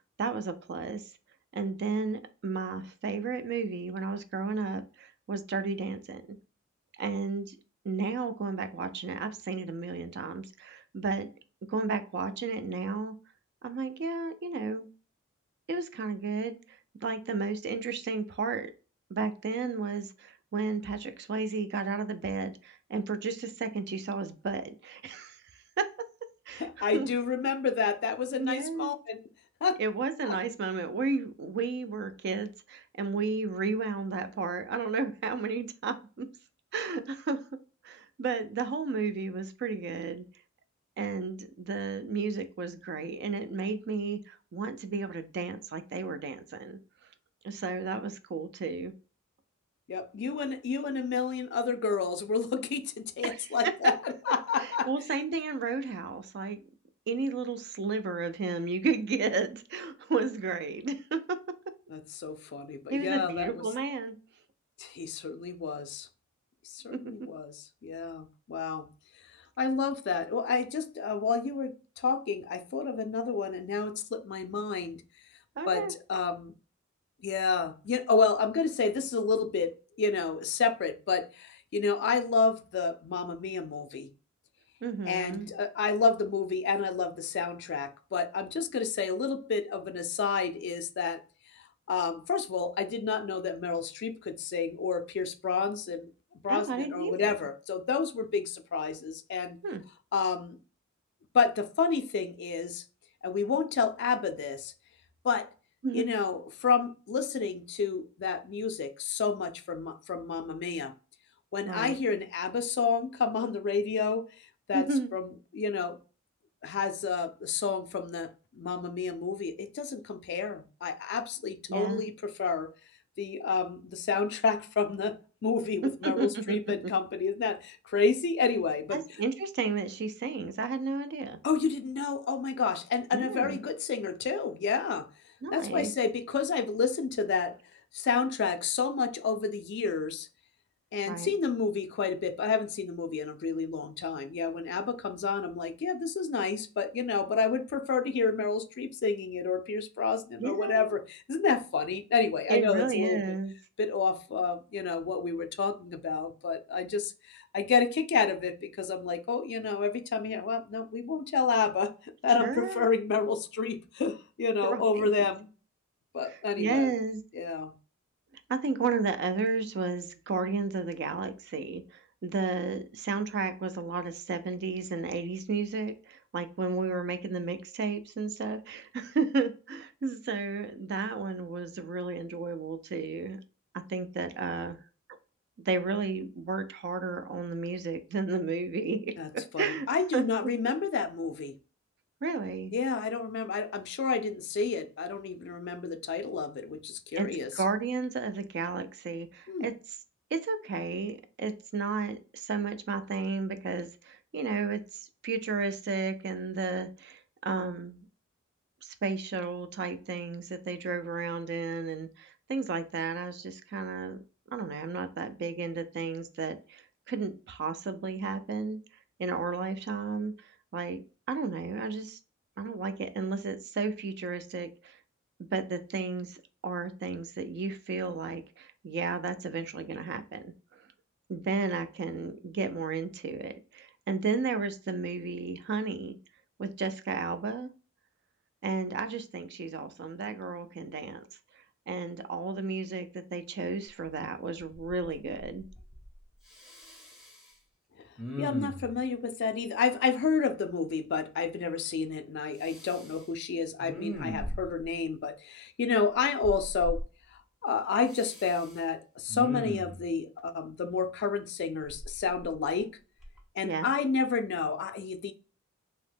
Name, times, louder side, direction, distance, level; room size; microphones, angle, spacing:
voice 1, 0.2-1.0 1.5-6.2 7.0-7.5 7.8-11.3 11.7-13.1 13.6-14.9 15.7-18.7 19.1-25.4 25.8-25.9 26.5-27.1 28.4-28.9 29.8-36.3 36.7-37.4 37.8-40.2 41.0-46.8 47.4-48.9 53.2-53.7 54.6-56.6 57.1-61.4 62.9-64.2 66.9-67.3 75.6-75.9 84.8-85.5 96.5-97.3 99.6-99.8 105.8-106.1 111.6-112.0 114.7-115.1 121.7-122.0 125.8-126.6 126.8-126.9 128.9-131.4 133.1-133.6 135.4-135.9 141.1-141.3 150.4-151.0 152.5-153.5 162.4-162.9 164.6-164.8 166.2-167.2 168.5-183.4 183.7-184.8 185.6-189.9 190.1-190.5 192.2-192.7 197.2-199.7 200.3-204.8 205.2-208.1 208.8-214.2 214.5-218.8 219.2-221.0 221.3-222.2 222.6-225.0 225.5-230.8 231.3-236.2 236.6-237.7 238.6-241.3 241.9-245.6 263.6-263.9, right 4 dB, 50° right, 0.3 m, -33 dB
voice 2, 26.6-29.2 29.6-29.8 30.3-30.4 49.9-54.9 61.9-63.7 64.8-66.1 66.7-68.9 69.6-75.0 75.7-76.5 77.2-84.1 85.0-91.2 91.9-96.1 96.4-99.6 100.1-100.6 101.3-102.8 103.2-104.7 105.2-105.5 105.9-110.9 111.5-114.3 114.7-116.0 116.6-122.7 123.2-125.2 125.4-129.0 131.4-135.1 135.5-137.6 137.9-140.3 140.9-153.4 153.8-165.5 166.1-166.9 167.3-167.7 189.2-191.6 192.7-197.5 199.5-199.7 248.4-257.0 257.6-263.0 263.6-265.3, left 5 dB, 55° left, 0.3 m, -30 dB
Respiratory sounds, 244.6-245.1 245.4-246.1 246.5-247.5 248.2-249.0 252.6-253.2 253.8-254.9 256.4-257.0 258.1-258.8 259.3-260.1 261.9-262.8 263.2-263.4, equal, ahead, 0.5 m, -39 dB
2.8 x 2.1 x 3.3 m
head